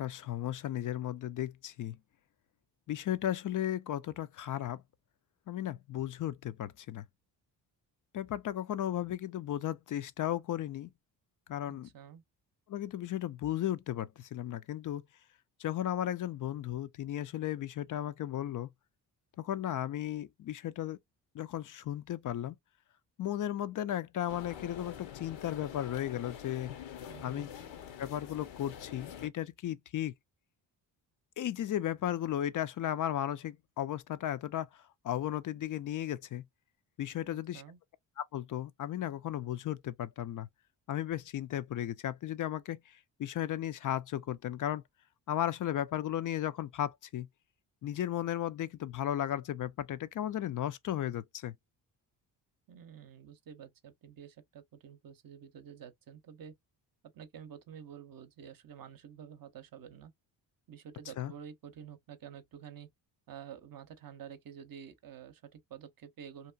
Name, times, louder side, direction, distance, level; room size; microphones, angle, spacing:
voice 1, 0.0-2.0 2.9-4.8 5.5-7.0 8.1-10.9 11.5-11.9 12.7-15.0 15.6-18.7 19.4-21.0 21.3-22.6 23.2-26.7 27.2-27.5 28.0-30.1 31.4-34.7 35.0-36.4 37.0-37.6 38.2-40.5 40.9-44.8 45.3-47.3 47.8-51.5 61.2-61.3, left 12 dB, 45° left, 0.4 m, -35 dB
voice 2, 11.7-12.2 27.1-27.5 37.2-37.8 52.7-56.5 57.1-60.1 60.7-62.9 63.3-66.5, right 8 dB, 45° right, 0.7 m, -49 dB
sound 1, 24.3-29.3, left 9 dB, 70° left, 0.8 m, -46 dB
2.9 x 2.4 x 2.2 m
supercardioid pair, 55°, 47 cm